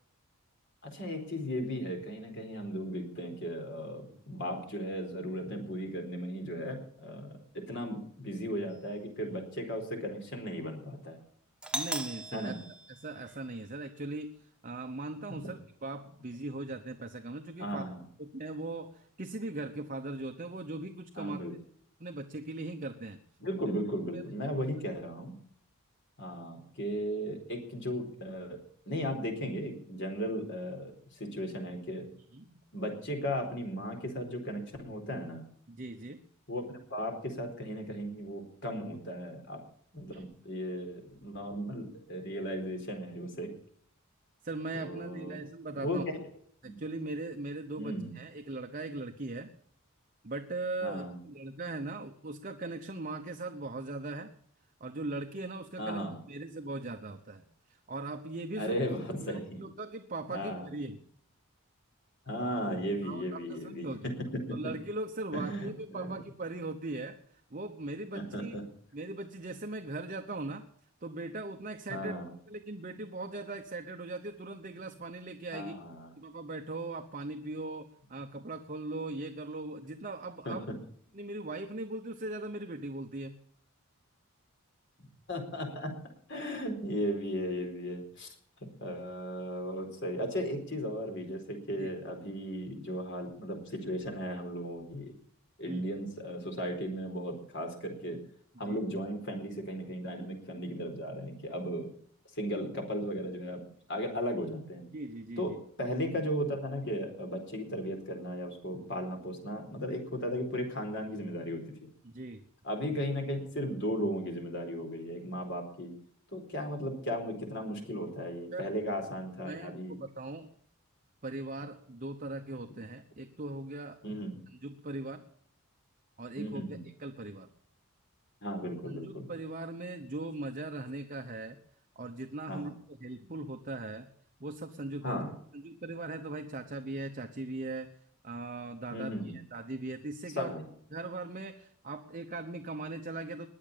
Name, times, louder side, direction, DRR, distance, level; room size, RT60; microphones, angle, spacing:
voice 1, 0.8-7.4 7.7-11.2 12.3-12.6 17.6-18.0 21.2-21.5 23.4-25.3 26.2-28.6 28.9-32.1 32.7-35.4 36.5-39.6 39.9-43.5 44.7-45.4 45.7-46.0 46.6-46.8 47.8-48.1 50.8-51.2 55.8-56.2 58.6-59.6 60.3-60.7 62.3-64.1 65.3-66.2 68.1-68.6 71.9-72.3 75.5-76.1 80.5-80.6 85.0-85.9 86.3-88.3 88.8-95.1 95.6-98.2 98.6-101.9 102.3-103.6 103.9-104.8 105.4-105.5 105.8-111.6 112.6-115.9 116.3-120.0 124.0-124.4 126.4-126.8 128.4-129.3 132.5-132.7 135.0-135.3 138.9-139.4 140.4-140.7, equal, 55° left, 4 dB, 4.3 m, -36 dB
Doorbell, 11.6-13.6, right 1 dB, 5° right, 0.8 m, -39 dB
voice 2, 11.7-12.5 13.0-17.8 18.2-21.4 22.0-23.2 24.1-24.7 32.3-32.6 35.7-36.2 40.1-40.2 44.4-46.1 46.6-49.5 50.2-54.3 54.8-56.0 56.3-58.8 59.2-61.0 63.0-64.1 64.5-67.2 67.5-68.5 68.9-70.7 71.0-72.1 72.5-75.8 76.2-80.7 81.1-83.4 91.8-91.9 95.7-95.8 98.6-98.8 104.9-105.6 112.0-112.4 118.5-118.7 119.4-120.5 121.2-124.0 124.5-125.2 126.2-127.5 128.8-131.6 132.0-132.7 133.0-134.1 134.4-135.2 135.5-137.9 138.2-140.5 140.9-143.5, right 2 dB, 40° right, 6 dB, 0.9 m, -39 dB
21.0 x 7.6 x 6.8 m, 0.62 s
head